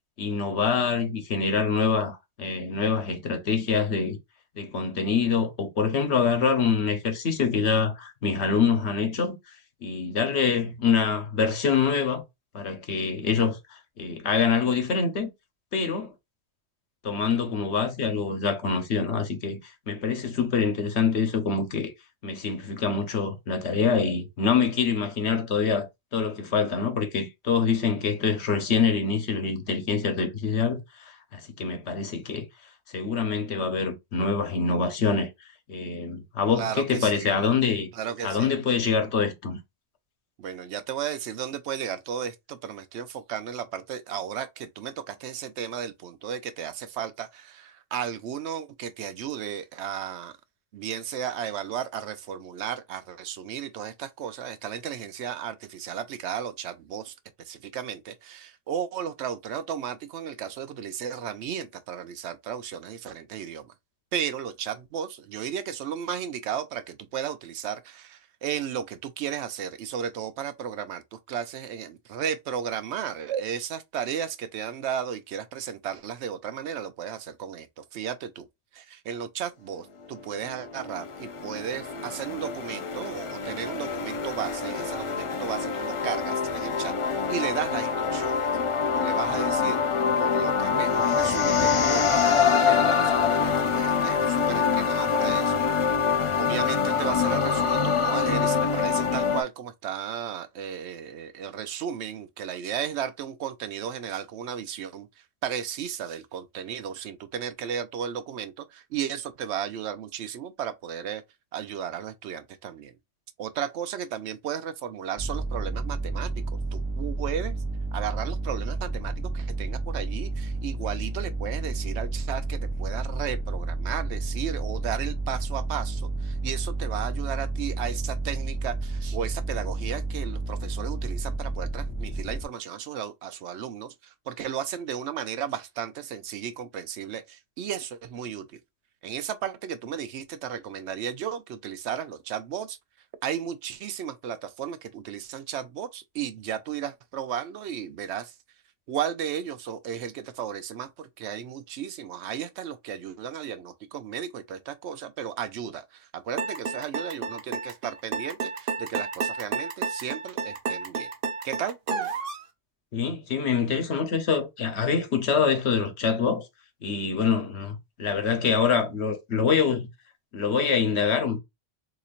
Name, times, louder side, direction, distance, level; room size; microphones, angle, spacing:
voice 1, 0.2-4.2 4.6-9.4 9.8-12.2 12.5-13.6 14.0-15.3 15.7-16.1 17.0-21.9 22.2-25.9 26.1-32.5 32.9-35.3 35.7-37.9 38.2-39.6 162.9-166.5 166.8-169.9 170.3-171.4, left 5 dB, 85° left, 1.2 m, -25 dB
voice 2, 36.5-37.3 37.9-38.5 40.4-50.3 50.7-63.7 64.1-78.5 78.7-88.5 88.9-95.6 96.4-105.1 105.4-111.2 111.5-112.9 113.4-116.3 116.7-117.6 117.9-138.6 139.0-142.8 143.2-148.4 148.9-161.1 161.4-161.8, right 9 dB, 90° right, 0.9 m, -34 dB
sound 1, 80.1-99.4, left 6 dB, 45° left, 0.4 m, -25 dB
sound 2, 115.2-132.5, right 3 dB, 25° left, 1.9 m, -31 dB
sound 3, 156.4-162.4, right 5 dB, 60° right, 0.8 m, -31 dB
4.1 x 2.9 x 2.4 m
omnidirectional pair, 1.1 m